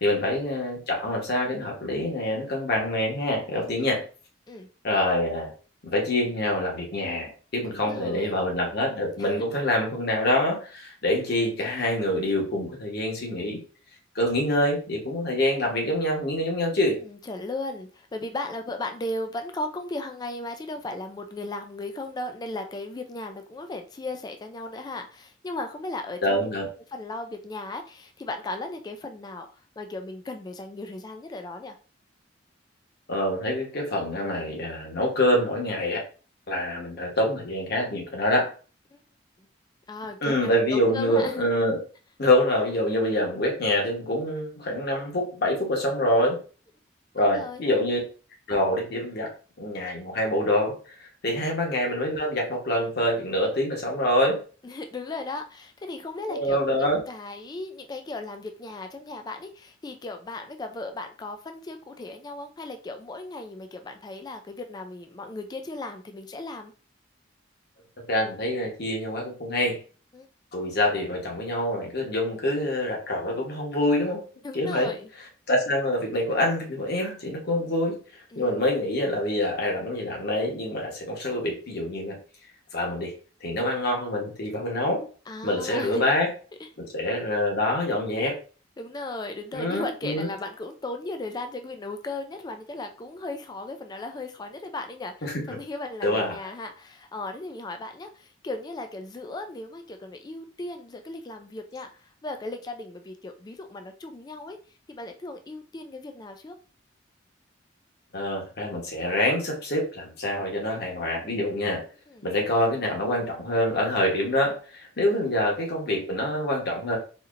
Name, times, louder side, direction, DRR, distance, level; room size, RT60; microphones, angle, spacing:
voice 1, 0.0-4.0 4.8-5.5 5.8-13.6 14.1-17.0 26.2-26.7 33.1-36.0 36.5-38.5 40.2-41.8 42.2-46.4 47.1-48.0 48.5-49.3 49.6-54.4 56.3-57.0 68.1-69.8 70.5-74.3 74.5-74.9 75.5-82.2 82.7-83.1 83.4-85.1 85.4-86.3 86.8-88.4 89.5-90.3 95.2-95.6 96.0-96.3 108.1-111.8 112.2-117.0, left 1 dB, 55° left, 0 dB, 1.2 m, -26 dB
voice 2, 3.5-3.9 4.5-4.7 7.6-8.3 9.2-9.3 16.7-26.5 26.9-31.8 38.9-39.0 39.4-39.5 39.9-40.4 40.7-41.5 47.2-47.6 54.6-66.7 70.1-70.3 74.4-75.1 78.3-78.6 83.6-83.7 85.3-86.1 86.6-86.7 88.8-104.6 104.9-106.6 112.1-112.3 115.0-115.3, left 2 dB, 20° left, 6 dB, 0.3 m, -36 dB
4.2 x 2.7 x 2.5 m, 0.37 s
head